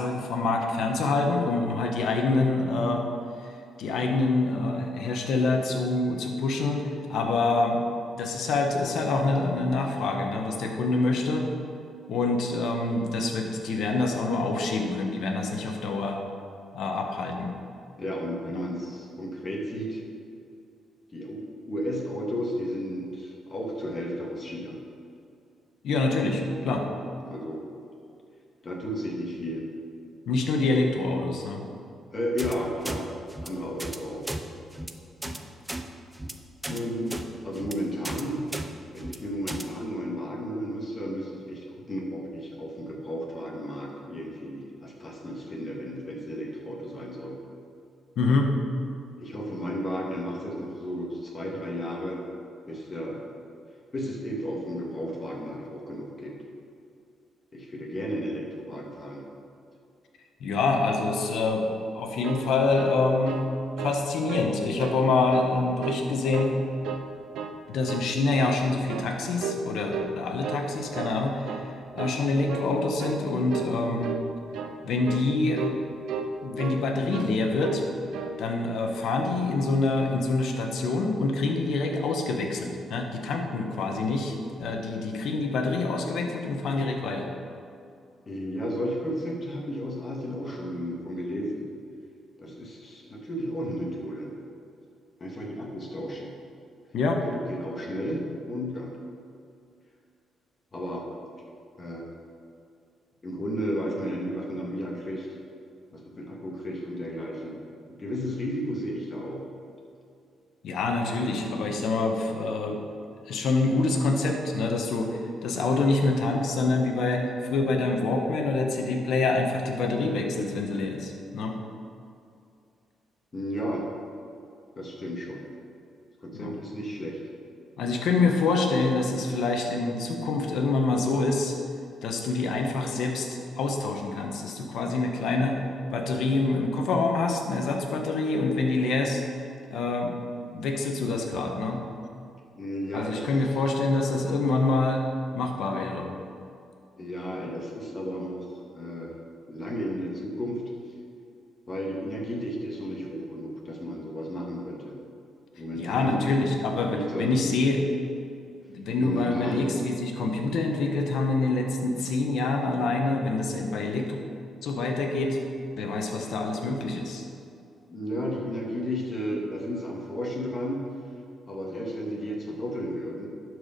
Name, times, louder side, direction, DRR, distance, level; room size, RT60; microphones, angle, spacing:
voice 1, 0.0-3.1 3.4-3.5 3.8-7.8 8.1-11.5 12.1-16.2 16.7-17.5 18.5-18.6 25.8-26.9 30.3-31.7 35.2-35.3 48.2-48.5 60.4-61.7 61.9-63.5 63.8-66.5 67.7-74.1 74.8-75.7 76.4-77.8 78.4-87.3 96.9-97.2 110.6-112.8 113.3-121.6 126.3-126.6 127.8-131.5 132.0-135.6 135.9-139.2 139.7-140.1 140.5-141.8 142.9-145.0 145.3-146.1 155.7-157.8 158.7-164.2 164.6-165.4 165.8-167.2, left 3 dB, 75° left, 3 dB, 1.1 m, -26 dB
voice 2, 18.0-20.0 21.1-24.8 27.3-27.6 28.6-29.7 32.1-33.1 33.4-34.3 36.7-37.2 37.4-38.5 38.9-47.4 49.2-52.2 52.7-53.2 53.9-56.3 57.5-59.2 88.3-91.7 92.4-94.3 95.2-96.3 97.2-98.9 100.7-101.2 101.8-102.1 103.2-105.3 105.9-107.6 108.0-109.4 123.3-123.9 124.8-125.5 126.2-127.2 142.5-143.3 147.0-149.1 149.5-150.6 151.7-155.0 155.6-156.2 156.9-157.5 159.0-159.8 167.9-170.9 171.5-173.3, equal, 30° left, -2 dB, 1.9 m, -33 dB
sound 1, 32.4-32.5 32.8-33.0 33.3-33.5 33.8-34.0 34.2-34.4 34.7-34.9 35.2-35.4 35.7-35.8 36.1-36.3 36.6-36.8 37.1-37.2 37.5-37.7 38.0-38.2 38.5-38.7 39.0-39.2 39.5-39.6, right 1 dB, 10° right, 0.6 m, -34 dB
sound 2, 62.0-63.5 63.8-64.0 64.3-65.0 65.3-66.1 66.3-67.1 67.3-67.6 67.9-68.6 68.9-69.1 69.4-69.7 69.9-70.7 70.9-71.2 71.5-71.7 72.0-72.2 72.5-72.7 73.0-73.2 73.5-73.8 74.0-74.3 74.5-74.8 75.0-75.3 75.6-75.8 76.1-76.8 77.1-77.3 77.6-77.9 78.1-78.4, right 6 dB, 80° right, 0.6 m, -33 dB
11.5 x 4.8 x 5.2 m, 2.5 s
cardioid pair, 100°, 0 cm